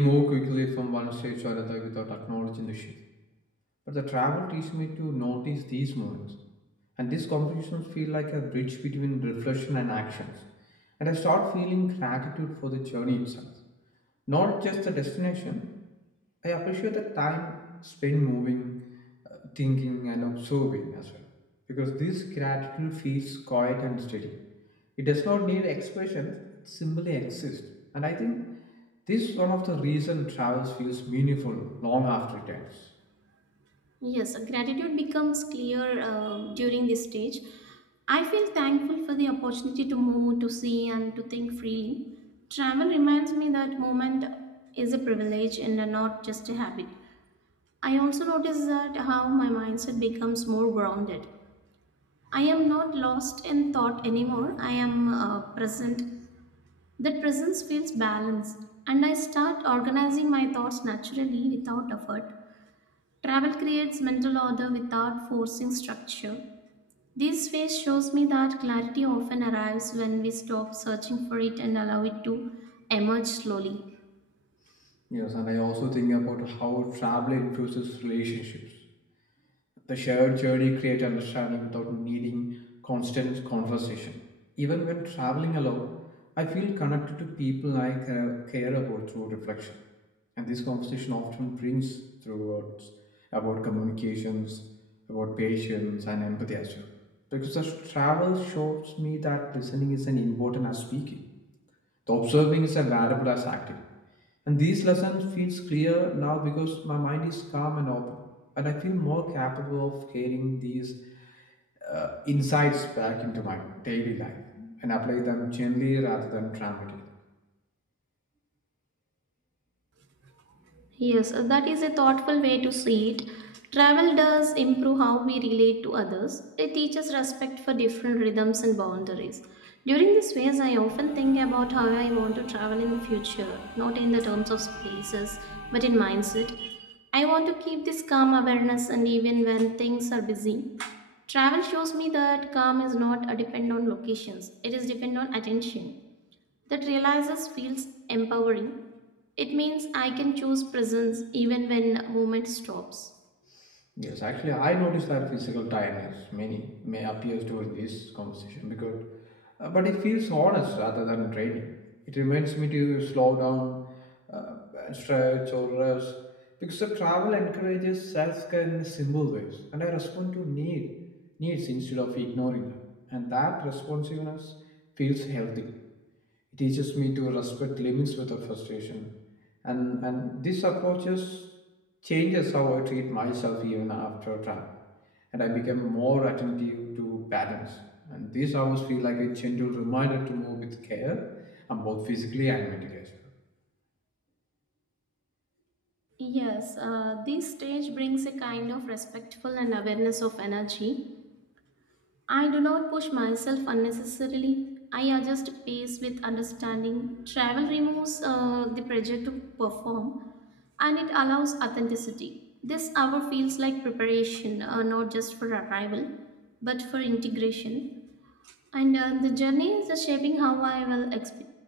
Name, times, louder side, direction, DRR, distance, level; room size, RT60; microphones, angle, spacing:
voice 1, 0.0-2.9 3.9-6.2 7.0-10.3 11.0-13.5 14.3-15.7 16.4-18.9 19.6-21.1 21.7-24.4 25.0-26.4 26.7-27.6 27.9-28.4 29.1-32.9 75.1-78.6 79.9-82.6 82.8-84.1 84.6-85.9 86.4-89.7 90.4-92.0 92.2-92.7 93.3-94.6 95.1-96.8 97.3-101.2 102.1-103.8 104.5-108.2 108.6-110.9 111.8-116.9 154.0-159.0 159.6-161.7 162.1-163.9 164.3-166.1 166.6-170.9 171.4-172.8 173.1-174.5 175.0-175.7 176.6-179.1 179.6-181.4 182.0-184.7 185.3-187.8 188.0-191.2 191.7-193.0, equal, 35° left, 0 dB, 1.5 m, -28 dB
voice 2, 34.0-37.7 38.1-42.0 42.5-44.3 44.8-46.8 47.8-51.2 52.3-56.0 57.0-58.5 58.9-62.2 63.2-66.4 67.2-72.5 72.9-73.8 121.0-136.8 137.1-140.9 141.3-145.9 146.7-147.8 148.1-148.7 149.4-153.1 196.2-201.0 202.3-204.6 204.9-210.1 210.8-212.3 212.6-216.1 216.6-217.8 218.7-221.4, right 2 dB, 50° right, 8 dB, 0.6 m, -26 dB
sound 1, 130.9-136.5, left 1 dB, 60° left, 1.2 m, -40 dB
18.5 x 15.0 x 2.6 m, 1.2 s
head